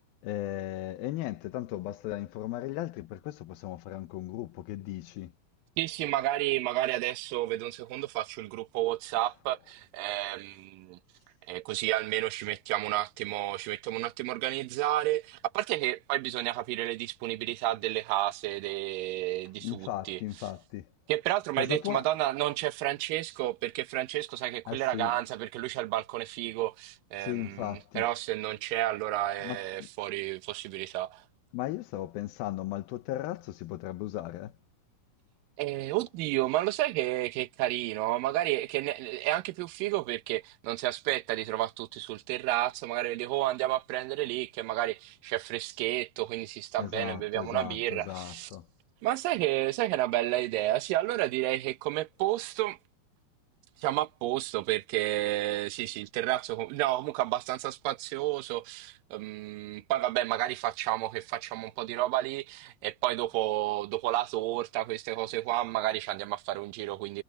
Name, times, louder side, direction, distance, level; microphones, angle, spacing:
voice 1, 0.2-5.3 19.6-20.9 21.6-22.0 24.7-25.2 27.2-28.0 29.4-29.9 31.5-34.5 46.8-48.7, left 14 dB, 80° left, 2.7 m, -36 dB
voice 2, 5.8-11.0 11.5-20.2 21.1-31.2 35.6-48.5 49.0-52.8 53.8-67.2, right 16 dB, 75° right, 2.4 m, -31 dB
omnidirectional pair, 4.3 m